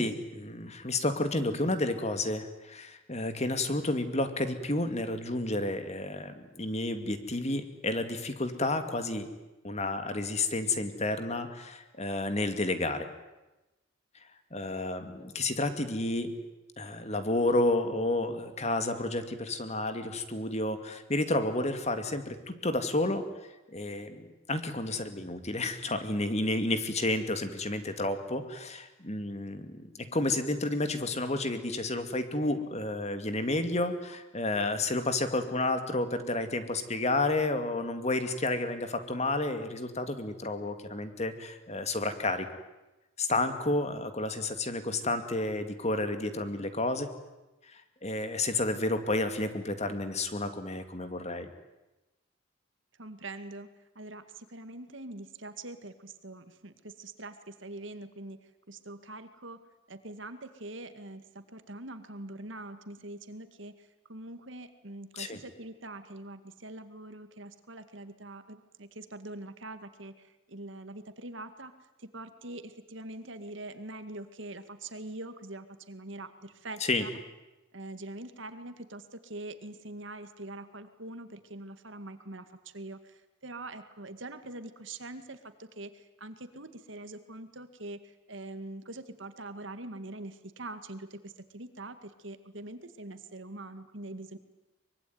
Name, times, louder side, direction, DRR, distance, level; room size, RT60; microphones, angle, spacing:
voice 1, 0.0-9.3 9.6-13.1 14.5-16.3 16.8-23.2 23.7-42.5 43.2-47.1 47.7-51.5 65.2-65.4 76.8-77.0, left 2 dB, 35° left, 8 dB, 2.3 m, -31 dB
voice 2, 53.0-53.7 54.0-58.4 58.7-59.6 59.9-71.7 72.0-77.1 77.7-82.5 82.7-94.4, right 2 dB, 65° right, 10 dB, 2.1 m, -44 dB
24.0 x 23.0 x 9.5 m, 1.0 s
head